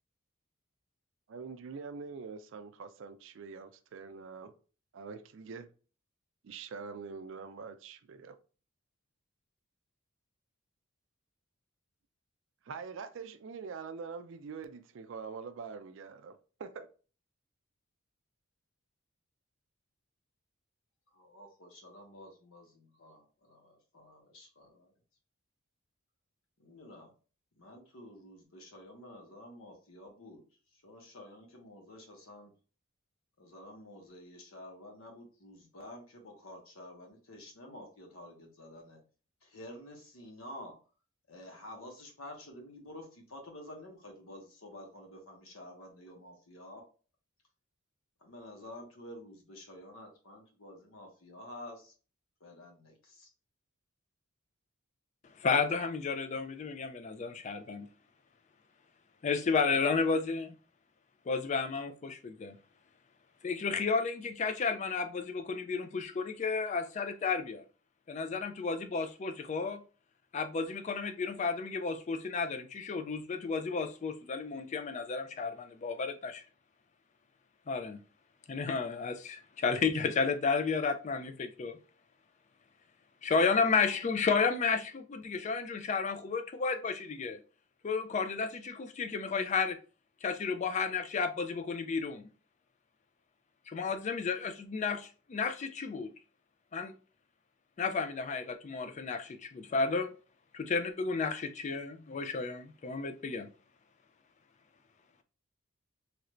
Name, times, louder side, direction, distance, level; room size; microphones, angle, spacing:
voice 1, 1.3-4.5 4.9-5.7 6.4-8.4 12.6-16.9, right 5 dB, 60° right, 0.3 m, -44 dB
voice 2, 21.1-24.9 26.6-27.1 27.5-30.4 30.7-32.5 33.4-39.0 39.4-40.7 41.3-46.8 48.2-51.9 52.4-53.3, left 1 dB, 70° left, 1.0 m, -50 dB
voice 3, 55.4-57.9 59.2-60.5 61.3-62.6 63.4-67.6 68.1-69.8 70.3-76.4 77.7-78.0 78.5-81.8 83.2-87.4 87.8-89.8 90.2-92.3 93.7-96.1 96.7-96.9 97.8-100.1 100.5-103.5, left 4 dB, 35° left, 0.3 m, -32 dB
3.2 x 2.5 x 2.9 m
head